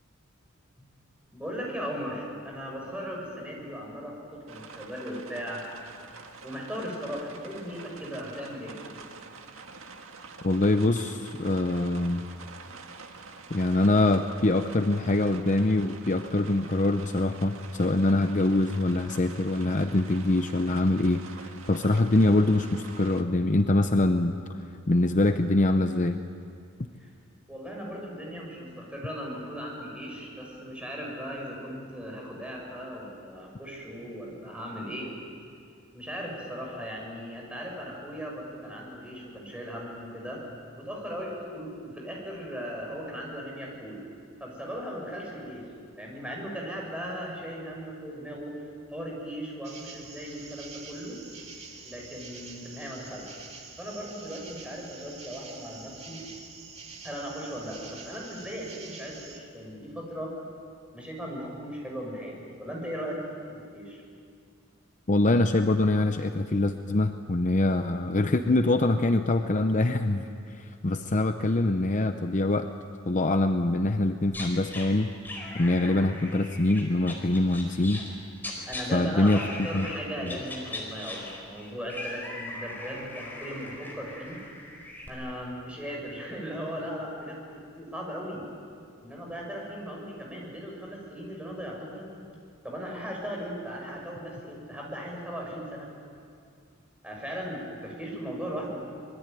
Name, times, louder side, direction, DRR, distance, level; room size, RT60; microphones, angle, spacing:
voice 1, 1.3-5.6 6.4-8.8 27.5-35.1 35.9-40.4 40.7-44.0 44.4-45.6 46.0-48.5 48.9-51.2 51.8-53.4 53.8-56.2 57.0-60.3 60.9-62.3 62.6-63.2 63.5-64.0 78.7-84.4 85.1-87.4 87.8-88.4 89.0-92.1 92.6-95.9 97.0-98.8, equal, 5° right, -2 dB, 6.6 m, -37 dB
sound 1, 4.5-23.2, right 4 dB, 80° right, 1.8 m, -47 dB
voice 2, 10.4-12.2 13.5-24.3 24.9-26.2 65.1-70.2 70.5-72.7 73.1-75.1 75.5-78.0 78.9-79.4 79.7-79.9 80.2-80.4, left 2 dB, 35° left, 7 dB, 0.8 m, -24 dB
sound 2, 49.6-59.4, right 4 dB, 30° right, 2.5 m, -46 dB
sound 3, 74.2-74.9 75.2-78.1 78.4-78.8 79.3-80.0 80.2-85.1, left 2 dB, 10° left, 4.7 m, -39 dB
26.0 x 21.5 x 9.2 m, 2.4 s
head